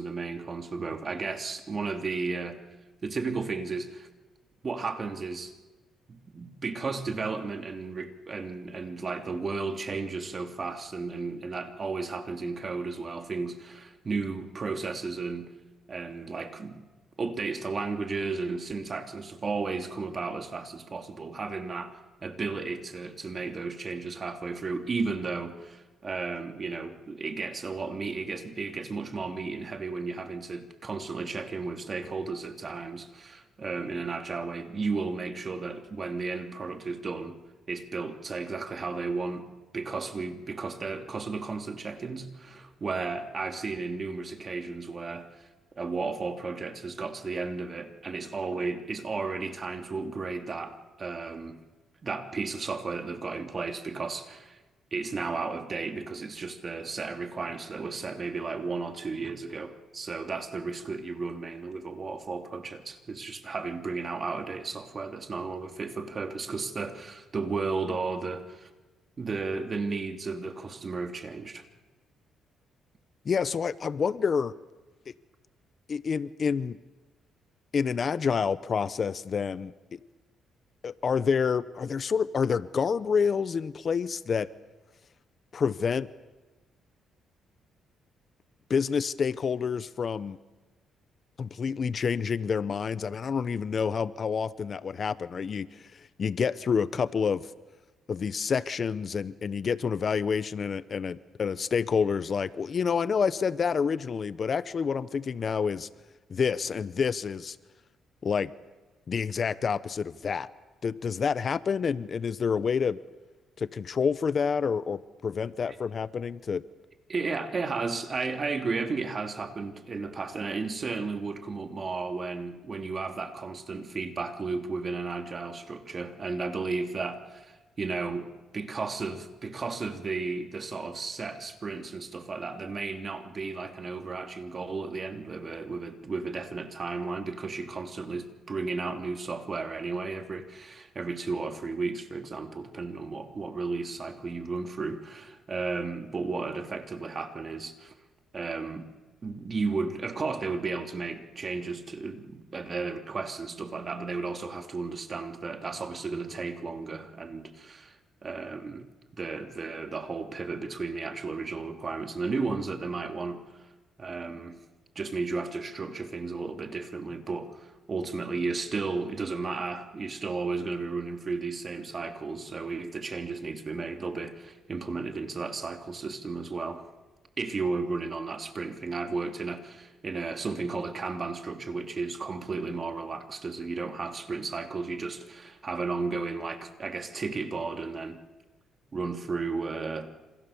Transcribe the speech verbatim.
the main cons for both. I guess one of the uh, the typical things is what happens is because development and and and like the world changes so fast, and, and, and that always happens in code as well. Things, new processes and and like updates to languages and syntax and stuff always come about as fast as possible. Having that ability to to make those changes halfway through, even though um, you know it gets a lot meat, it gets it gets much more meat and heavy when you're having to constantly check in with stakeholders at times. Um, in an agile way, you will make sure that when the end product is done, it's built to exactly how they want, because we because they because of the constant check-ins. Where I've seen in numerous occasions where a waterfall project has got to the end of it and it's always it's already time to upgrade that um, that piece of software that they've got in place, because it's now out of date, because it's just the set of requirements that were set maybe like one or two years ago. So that's the risk that you run mainly with a waterfall project. It's just having bringing out out of date software that's no longer fit for purpose because the the world or the the the needs of the customer have changed. Yeah, so I, I wonder in in in an agile process then, are there are there sort of are there guardrails in place that prevent business stakeholders from completely changing their minds? I mean, I don't even know how, how often that would happen, right? You you get through a couple of of these sections and, and you get to an evaluation and a, and, a, and a stakeholder's like, well, you know, I know I said that originally, but actually what I'm thinking now is this, and this is like the exact opposite of that. Does that happen? And, and is there a way to to control for that or, or prevent that from happening? To Yeah, it has. I, I agree. I think it has happened in the past, and it certainly would come up more when when you have that constant feedback loop within an agile structure. And I believe that, you know, because of because of the the sort of set sprints and stuff like that, there may not be like an overarching goal at the end with a with a with a definite timeline, because you're constantly bringing out new software anyway every every two or three weeks, for example, depending on what what release cycle you run through. Um, but what would effectively happen is um, you would, of course, they would be able to make changes to uh, their requests and stuff like that, but they would also have to understand that that's obviously going to take longer, and um, the the the whole pivot between the actual original requirements and the new ones that they might want um, just means you have to structure things a little bit differently. But ultimately, you're still, it doesn't matter, you're still always going to be running through these same cycles. So if the changes need to be made, they'll be implemented into that cycle system as well. If you were running on that sprint thing, I've worked in a in a something called a Kanban structure, which is completely more relaxed, as you don't have sprint cycles. You just have an ongoing, like, I guess, ticket board, and then run through uh,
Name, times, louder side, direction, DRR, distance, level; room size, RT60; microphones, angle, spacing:
voice 1, 0.0-2.6 3.0-4.1 4.6-5.5 6.1-15.5 15.9-16.8 17.2-21.9 22.2-37.4 37.7-39.5 39.7-45.3 45.8-51.6 52.0-54.6 54.9-68.7 69.2-71.6 117.1-147.9 148.3-148.9 149.2-158.0 158.2-158.9 159.1-163.4 164.0-164.6 164.9-176.8 177.4-188.2 188.9-190.1, right 4 dB, 40° right, 5 dB, 3.0 m, -34 dB
voice 2, 73.2-74.5 75.1-75.2 75.9-76.8 77.7-80.0 80.8-84.5 85.5-86.1 88.7-90.4 91.4-97.5 98.1-105.9 106.3-107.6 108.2-108.5 109.1-110.5 110.8-113.0 113.6-116.6, left 6 dB, 45° left, 16 dB, 0.8 m, -28 dB
28.0 x 27.0 x 7.2 m, 1.2 s
cardioid pair, 90°, 0 cm